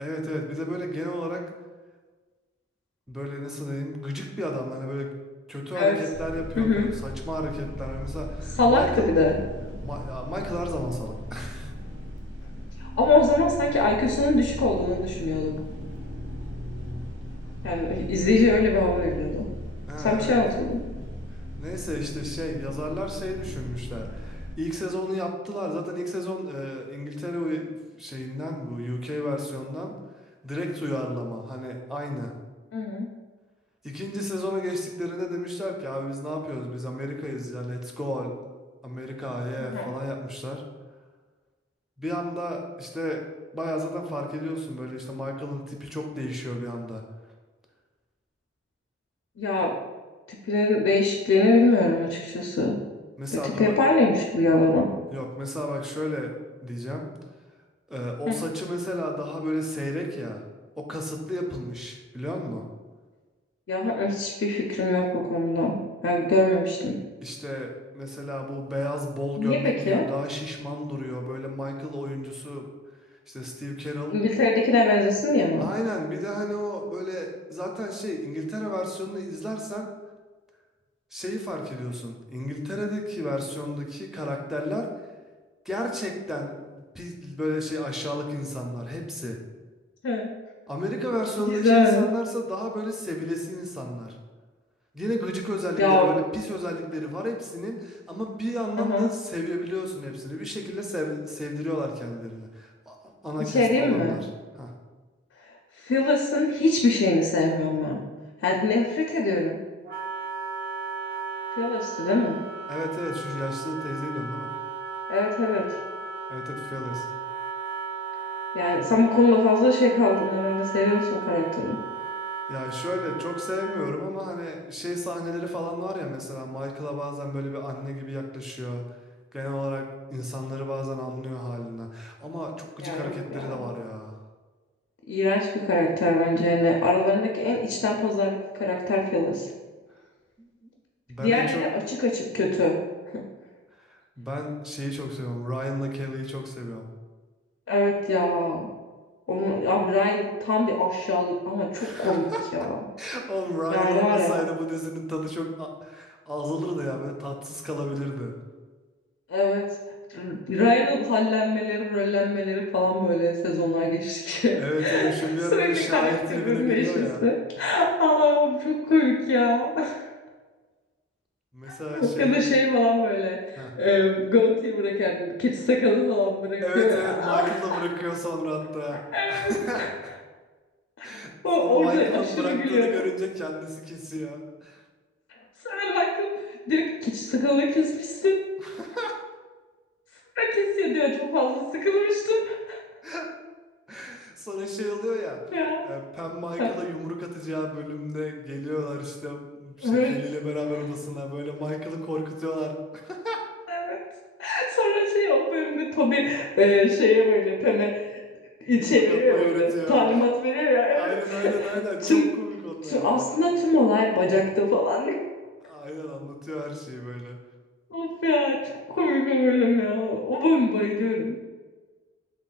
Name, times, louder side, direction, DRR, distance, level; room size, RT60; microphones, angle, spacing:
voice 1, 0.0-1.4 3.1-5.1 5.5-9.1 9.8-11.7 19.9-20.4 21.6-29.9 30.4-32.3 33.8-38.4 38.8-40.6 42.0-43.2 43.5-47.0 53.2-53.7 55.1-56.3 56.6-57.1 57.9-60.4 60.8-62.6 67.2-72.7 73.3-74.1 75.6-79.9 81.1-84.9 85.7-89.4 90.7-94.1 94.9-104.2 104.6-104.7 112.7-114.5 116.3-117.1 122.5-128.8 129.3-134.2 140.4-140.7 141.1-141.6 143.9-146.9 151.8-152.4 153.0-158.3 164.6-167.2 171.5-172.5 173.6-173.7 176.6-179.0 179.3-179.9 181.0-181.3 181.6-184.8 188.8-189.2 193.0-193.3 193.9-195.4 195.8-203.5 208.8-210.2 210.9-213.4 215.6-217.4, left 1 dB, ahead, 0 dB, 0.4 m, -32 dB
sound 1, 6.1-24.6, equal, 75° right, 0.9 m, -36 dB
voice 2, 6.5-6.9 8.6-9.4 12.8-15.5 17.6-19.5 20.0-20.8 32.7-33.1 39.7-39.9 49.4-49.7 50.3-52.8 53.3-54.9 58.3-58.4 63.7-65.8 66.0-67.0 69.4-70.0 74.1-75.7 90.0-90.3 91.5-92.1 95.8-96.1 98.8-99.1 103.4-104.2 105.8-108.0 108.4-109.6 111.6-112.4 115.1-115.8 118.5-121.8 132.8-133.7 135.1-139.5 141.2-142.8 143.1-143.2 147.7-148.7 149.3-152.2 152.5-152.6 153.7-154.4 159.3-159.7 160.1-170.1 171.7-177.8 179.1-179.9 181.0-183.0 185.6-188.4 190.4-192.8 195.5-195.8 196.6-196.7 199.8-200.2 203.7-204.0 204.4-208.2 208.6-211.5 212.0-212.3 212.8-215.2 217.9-221.4, left 2 dB, 80° left, 1 dB, 0.4 m, -23 dB
Wind instrument woodwind instrument, 109.9-124.0, right 5 dB, 55° right, 0.6 m, -35 dB
3.4 x 2.2 x 3.9 m, 1.3 s
head